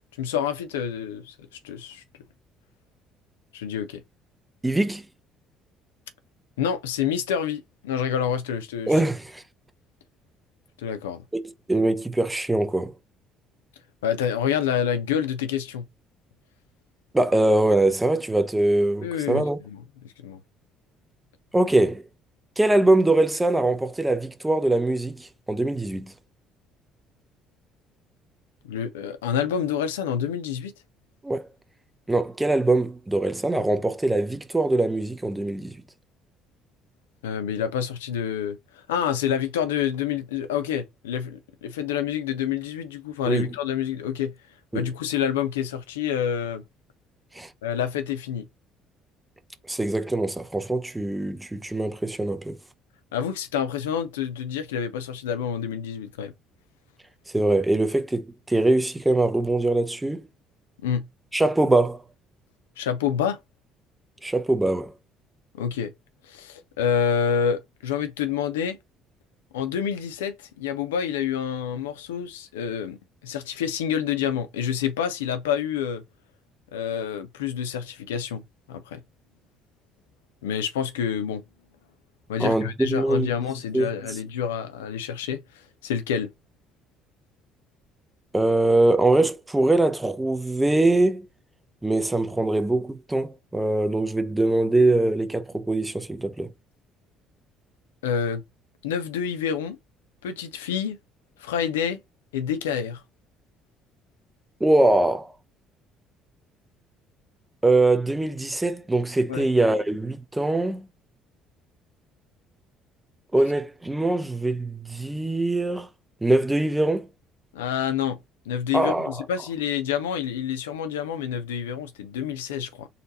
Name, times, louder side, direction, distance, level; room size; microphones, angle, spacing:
voice 1, 0.2-1.3 1.6-2.0 3.5-4.0 6.6-8.9 10.8-11.2 14.0-15.8 19.0-19.8 20.2-20.4 28.6-30.7 37.2-44.3 44.7-46.6 47.6-48.5 53.1-56.3 60.8-61.0 62.8-63.4 65.5-65.9 66.2-68.8 69.5-76.0 76.7-78.4 78.7-79.0 80.4-81.4 82.3-86.3 98.0-98.4 98.8-99.8 100.2-101.0 101.4-102.0 102.3-103.0 109.3-109.5 117.5-118.2 118.5-122.9, left 8 dB, 90° left, 0.5 m, -28 dB
voice 2, 4.6-5.0 8.9-9.4 11.3-12.9 17.1-19.6 21.5-22.0 22.6-26.1 31.2-31.5 32.1-35.8 43.3-43.4 44.7-44.8 47.3-47.5 49.7-52.6 57.3-60.3 61.3-62.0 64.2-64.9 82.4-83.3 83.7-83.9 88.3-91.2 91.8-96.5 104.6-105.3 107.6-110.9 113.3-115.9 116.2-117.1 118.7-119.1, right 2 dB, 15° right, 0.8 m, -22 dB
4.1 x 2.7 x 3.9 m
hypercardioid pair, 60°, 0 cm